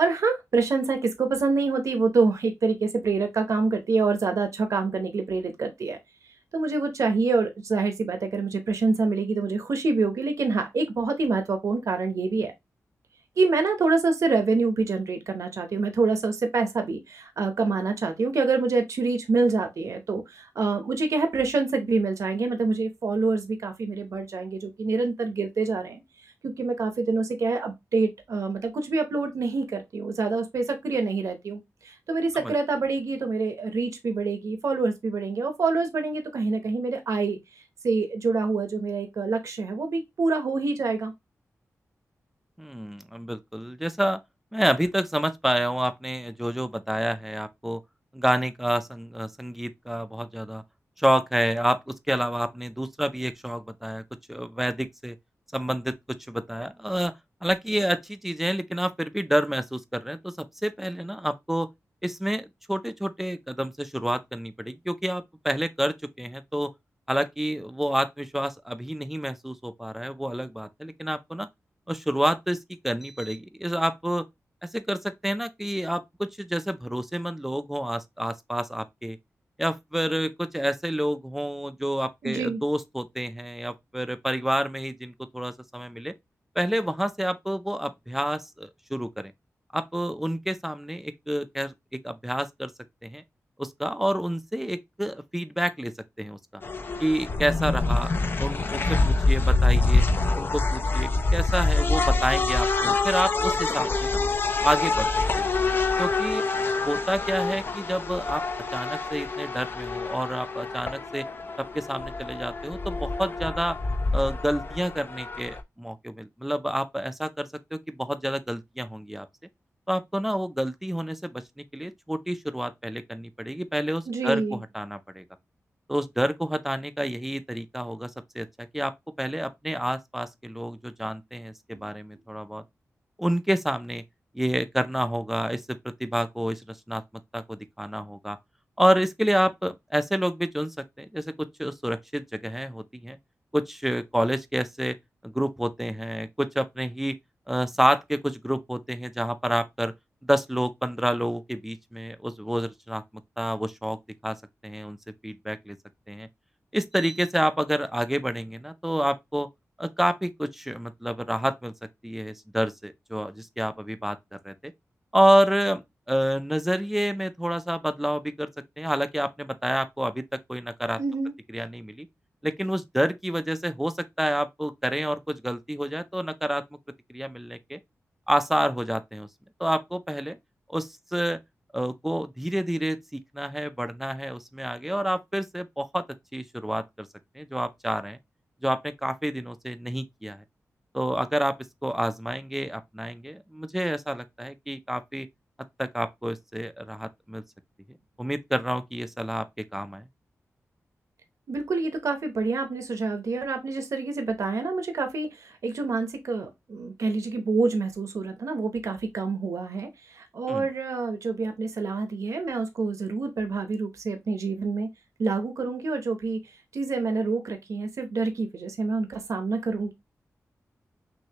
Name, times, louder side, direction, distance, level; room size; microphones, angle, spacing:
voice 1, 0.0-6.0 6.5-12.5 13.4-26.0 26.4-37.4 37.8-41.1 82.2-82.6 124.1-124.6 131.7-131.8 171.0-171.3 201.5-214.9 215.2-216.4 216.7-219.9, right 4 dB, 65° right, 0.9 m, -26 dB
voice 2, 42.6-44.2 44.5-47.8 48.1-50.6 51.0-54.0 54.3-55.2 55.5-55.9 56.3-57.1 57.4-61.7 62.0-66.7 67.1-71.5 71.9-72.6 72.8-74.2 74.7-79.2 79.6-86.1 86.6-89.3 89.7-91.7 92.0-92.7 93.0-93.2 93.6-95.9 96.2-96.6 97.0-98.1 98.4-100.0 100.3-104.2 104.6-105.1 105.4-105.5 106.0-106.5 106.8-108.4 108.7-111.2 111.7-113.8 114.1-119.3 119.9-121.4 121.7-125.2 125.9-128.1 128.3-128.9 129.2-132.6 133.2-134.0 134.3-135.6 136.0-137.0 137.3-138.4 138.8-143.2 143.5-145.0 145.2-147.1 147.5-149.9 150.2-153.0 153.4-154.0 154.2-154.4 154.6-155.0 155.2-155.8 156.1-156.3 156.7-159.5 159.8-161.7 162.0-164.7 165.1-168.5 168.8-171.0 171.5-172.1 172.4-176.6 177.1-177.8 178.3-179.3 179.6-180.4 180.7-181.4 181.7-186.0 186.3-187.1 187.4-188.2 188.6-190.4 190.9-191.6 191.8-195.3 195.8-197.4 198.2-199.4 199.7-200.0 210.5-210.7, equal, 5° right, 0.5 m, -28 dB
sound 1, 96.6-115.6, left 3 dB, 40° left, 0.6 m, -26 dB
6.3 x 2.7 x 2.9 m
wide cardioid pair, 140°, 6 cm